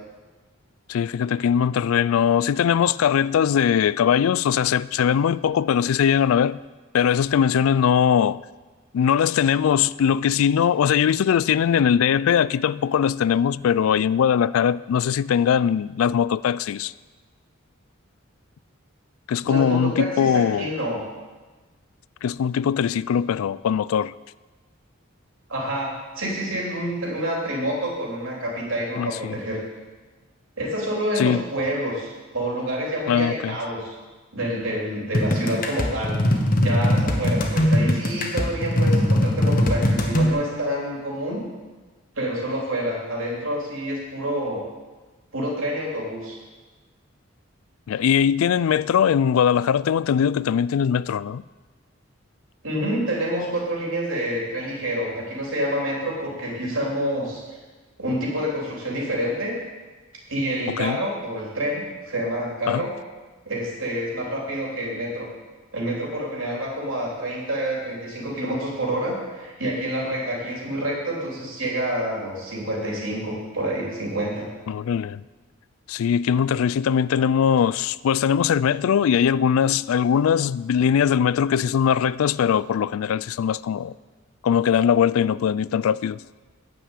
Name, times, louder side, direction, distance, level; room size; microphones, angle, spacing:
voice 1, 0.9-6.6 6.9-8.4 8.9-16.9 19.3-20.7 22.2-24.1 29.0-29.4 31.2-31.5 33.1-33.5 47.9-51.4 60.8-61.0 62.7-62.8 74.7-75.2 75.9-83.9 84.4-86.2, left 8 dB, 80° left, 0.3 m, -21 dB
voice 2, 19.4-21.0 25.5-29.6 30.6-34.0 34.3-36.2 36.6-41.5 42.2-44.6 45.3-46.4 52.6-57.4 58.0-59.6 60.3-62.9 63.5-65.3 65.7-74.5, right 1 dB, 70° right, 3.4 m, -28 dB
sound 1, 35.1-40.3, left 1 dB, 40° left, 1.2 m, -21 dB
9.3 x 7.1 x 8.3 m
head